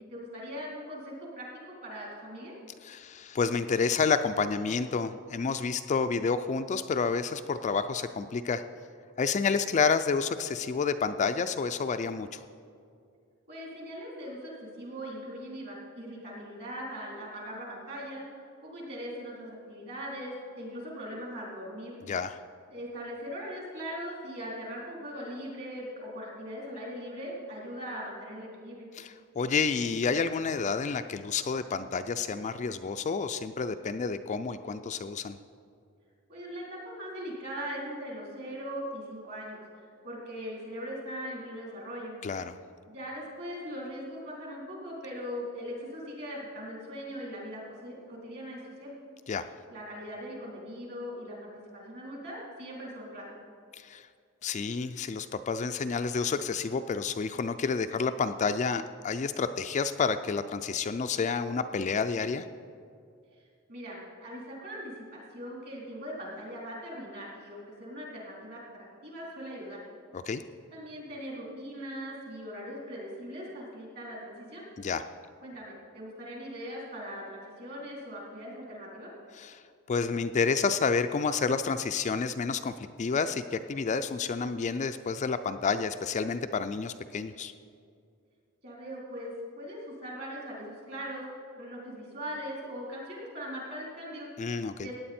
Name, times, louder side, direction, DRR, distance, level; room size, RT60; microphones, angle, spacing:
voice 1, 0.1-2.5 13.5-18.2 18.6-22.0 22.7-28.9 36.3-42.2 42.9-48.9 49.7-53.3 63.7-69.8 70.7-74.7 75.4-79.1 88.6-91.2 91.5-94.3 94.8-94.9, equal, 50° right, -3 dB, 3.6 m, -40 dB
voice 2, 2.8-8.6 9.2-12.5 22.1-22.4 28.9-35.4 42.2-42.5 49.3-49.5 53.7-54.1 54.4-62.4 70.1-70.4 74.8-75.0 79.3-79.6 79.9-82.7 83.0-87.5 94.4-94.9, left 5 dB, 35° left, 9 dB, 0.3 m, -29 dB
16.5 x 9.2 x 4.3 m, 2.3 s
head